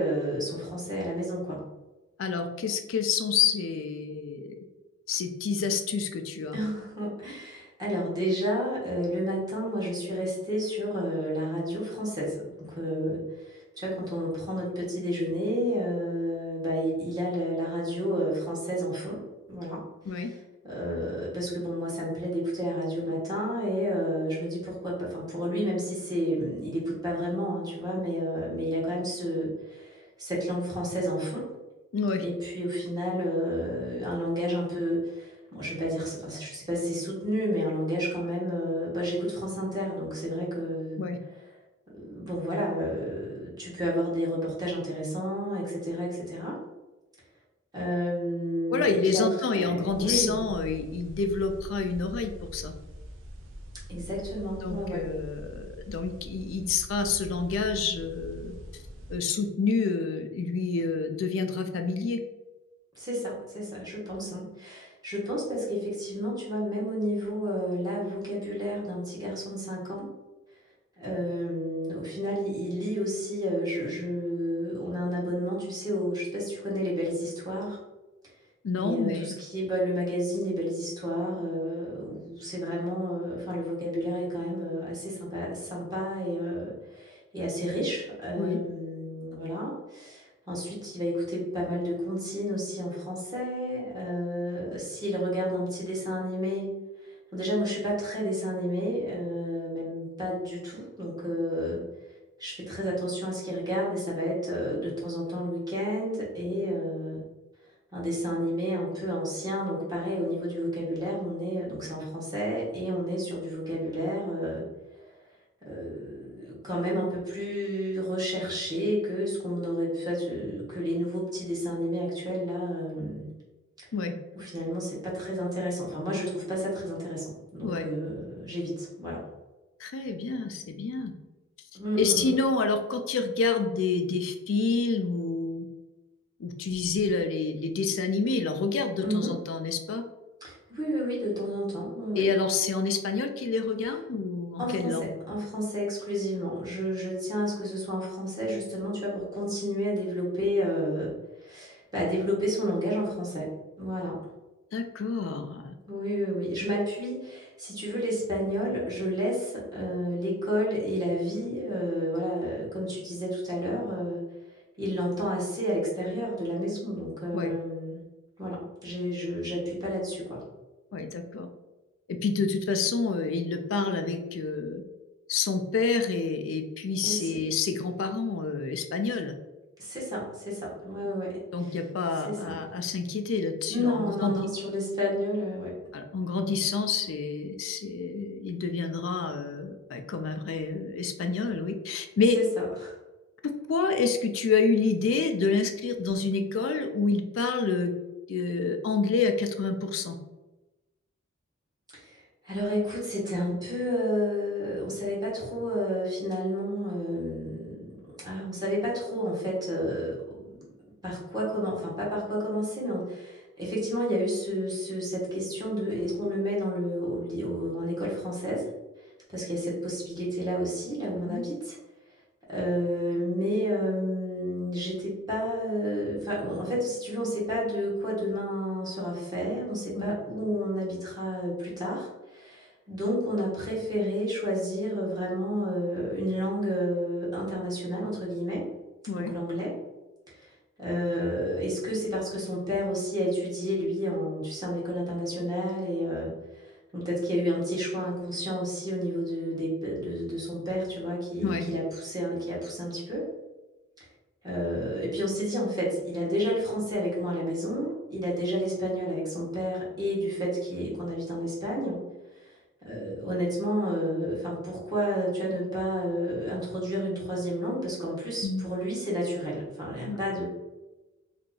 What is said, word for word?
heu, son français à la maison, quoi. Alors, qu'est-ce quelles sont ces ces petits astuces que tu as? Alors déjà, heu, le matin, moi, je suis restée sur, heu, la radio française. Donc, heu, tu vois, quand on prend notre petit déjeuner, heu, bah, il il a le la radio, heu, française en fond, voilà. Oui. Heu, parce que bon, moi, ça me plaît d'écouter la radio le matin et heu, je me dis: «Pourquoi pas?» enfin, pour lui, même si c'est, mmh, il écoute pas vraiment, hein, tu vois? Mais heu, mais il a quand même ce cette langue française en fond et Oui. puis au final, heu, un langage un peu bon, je vais pas dire s enfin, je sais pas si c'est soutenu, mais un langage quand même, heu bah, j'écoute France Inter, donc c'est vrai que, heu, Ouais. bon voilà, heu, tu peux avoir des reportages intéressants et cetera et cetera. Hem Voilà, il et puis les entend et en après oui, grandissant, heu, il il développera une oreille pour ça. exactement, ouais, Donc ouais. heu, donc il il sera ce langage, heu heu, soutenu, heu, lui, heu, deviendra familier. C'est ça, c'est ça, je pense, hein. Je pense parce qu'effectivement, tu vois, même au niveau, heu, là, vocabulaire d'un petit garçon de cinq ans, hem, au final, il il lit aussi, heu, je je on a un abonnement, tu sais, au je sais pas si tu connais Les Belles Histoires? Mais Non, heu, tout ce mais qui est, bah, le magazine Les Belles Histoires, heu, où c'est vraiment, heu, enfin, le vocabulaire est quand même, heu, assez sympa sympa et heu et assez riche, oui, hem, voilà. Ensuite, il va écouter pas mal de comptines aussi en français, heu, s'il regarde un petit dessin animé bon, déjà, moi, je suis pas très dessin animé, heu, même pas du tout, donc heu, je fais très attention à ce qu'il regarde et ça va être, heu, de temps en temps le week-end et heu un dessin animé un peu ancien, donc pareil au niveau du vocabulaire, on est, donc c'est en français et on est sur du vocabulaire, heu heu, quand même un peu plus recherché que ce qu'on aurait pu enfin, ce que les nouveaux petits dessins animés actuels là, hem, oui, où finalement c'est pas très intéressant. Enfin moi je trouve pas ça très intéressant, donc ouais. heu, j'évite, voilà. Très bien, c'est bien. Mmh Et mh mh. sinon, alors quand il regarde des des films ou ou tu disais là les les dessins animés, il en regarde de temps Mmh. en temps, n'est-ce pas? Oui, oui, oui, de temps en temps, oui, Et oui. alors c'est en espagnol qu'il les regarde ou en En quelle français, langue? en français exclusivement. Je je tiens à ce que ce soit en français justement, tu vois, pour continuer à développer, heu, bah, à développer son langage en français. Voilà. D'accord. Oui, oui, oui. Je m'appuie si tu veux l'espagnol, je laisse, heu, l'école et la vie, heu, voilà, heu, comme tu disais tout à l'heure, heu, il l'entend assez à l'extérieur de la maison donc Ouais, hem, voilà, j'ai je j'appuie pas là-dessus, quoi. ouais, d'accord. Et puis de toute façon, heu, il le parle avec, heu, son père et et puis Aussi. ses ses grands-parents, heu, espagnols. C'est ça, c'est ça. Ouais, ouais, ouais. Donc il y a pas C'est ça. à à s'inquiéter là-dessus. En Non, non, non, grandi sur l'espagnol, heu, ouais. al en grandissant, c'est c'est il deviendra, heu, bah, comme un vrai, heu, espagnol, oui. Mais C'est ça. pourquoi est-ce que tu as eu l'idée de l'inscrire dans une école où il parle, heu, anglais à quatre-vingts? Alors écoute, c'était un peu, heu, on savait pas trop, heu, finalement, hem, ah, on savait pas trop en fait, heu, par quoi commen enfin pas par quoi commencer, mais on effectivement, il y a eu ce ce cette question de: «Est-ce qu'on le met dans le au ly au en école française?» parce qu'il y a cette possibilité-là aussi, là où on Oui, habite. Heu, mais hem, j'étais pas, heu, enfin, on en fait, si tu veux, on sait pas de quoi demain sera fait, on sait oui, pas où on habitera, heu, plus tard. Donc on a préféré choisir, heu, vraiment, heu, une langue, heu, «internationale» entre guillemets, donc ouais, l'anglais. Heu, est-ce que c'est parce que son père aussi a étudié lui en tu sais, en école internationale et heu, donc peut-être qu'il y a eu un petit choix inconscient aussi au niveau de des p de de son père, tu vois, qui ouais, qui l'a poussé un qui a poussé un petit peu. Heu et puis on s'est dit en fait, il a déjà le français avec moi à la maison, il a déjà l'espagnol avec son père et du fait qu'il qu'on habite en Espagne. Heu, honnêtement, heu, enfin pourquoi, tu vois, ne pas, heu, introduire une troisième langue? Parce qu'en plus, mmh, pour lui, c'est naturel. Enfin, il y a ouais. pas de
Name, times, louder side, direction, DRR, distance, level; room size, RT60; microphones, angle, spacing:
voice 1, 0.0-1.6 6.5-12.4 12.7-19.2 19.5-19.8 20.6-31.5 32.2-41.0 41.9-46.6 47.7-49.2 49.5-50.4 53.9-55.1 62.9-70.1 71.0-77.8 78.8-96.7 97.3-101.8 102.4-107.2 107.9-114.6 115.7-123.3 124.3-129.2 131.7-132.3 139.0-139.3 140.4-142.3 144.6-151.1 151.4-153.5 153.8-154.2 155.9-164.2 164.8-168.0 168.4-170.4 177.0-177.4 179.8-181.4 182.2-182.5 183.7-185.8 192.3-192.9 201.9-202.2 202.4-210.6 211.0-218.7 219.3-221.8 222.5-238.7 239.1-239.7 240.3-240.4 240.8-246.3 246.6-253.3 254.4-262.0 262.8-270.4, equal, 20° right, -6 dB, 1.2 m, -31 dB
voice 2, 2.2-4.6 5.1-6.6 20.1-20.3 31.9-32.2 41.0-41.2 48.7-52.7 54.6-58.6 59.1-62.2 78.6-79.4 88.4-88.6 123.9-124.1 127.6-127.9 129.8-131.1 132.0-135.7 136.4-140.0 142.2-145.1 154.7-155.7 167.3-167.5 170.9-171.5 172.1-174.8 175.3-179.3 181.5-184.5 185.9-192.4 193.4-197.9 198.3-200.2 221.3-221.4 230.0-230.2 239.1-239.3 251.4-251.7 268.4-268.7 270.1-270.2, left 4 dB, 75° left, 6 dB, 0.4 m, -28 dB
winter afternoon birds, 49.9-59.2, equal, 65° right, 0.5 m, -43 dB
2.8 x 2.4 x 3.8 m, 1.1 s
head